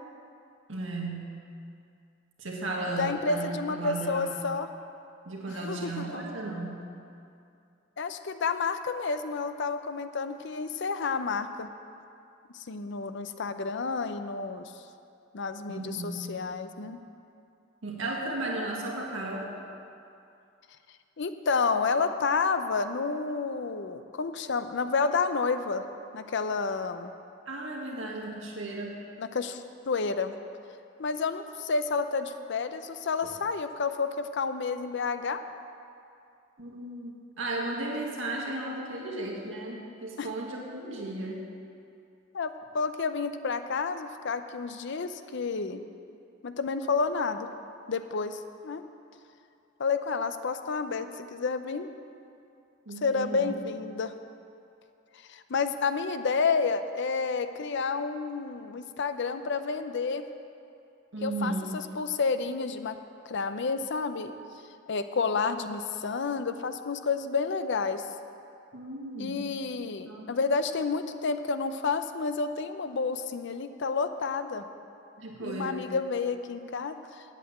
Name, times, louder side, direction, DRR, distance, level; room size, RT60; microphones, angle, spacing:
voice 1, 0.7-1.3 2.4-4.3 5.3-6.8 15.7-16.2 17.8-19.5 27.5-28.9 36.6-41.4 52.9-53.5 61.1-61.7 68.7-69.4 70.1-70.3 75.2-75.9, right 2 dB, 80° right, -2 dB, 2.0 m, -35 dB
voice 2, 3.0-4.7 5.5-6.2 8.0-11.7 12.5-14.7 15.3-17.0 21.2-25.9 26.1-27.1 29.2-30.3 31.0-35.4 40.2-40.3 42.3-45.8 46.4-47.5 47.9-48.8 49.8-51.9 53.0-54.1 55.3-60.3 61.2-63.0 63.2-64.3 64.9-68.0 69.2-74.7 75.4-77.2, left 4 dB, 65° left, 10 dB, 0.6 m, -30 dB
8.3 x 8.0 x 8.9 m, 2.5 s
head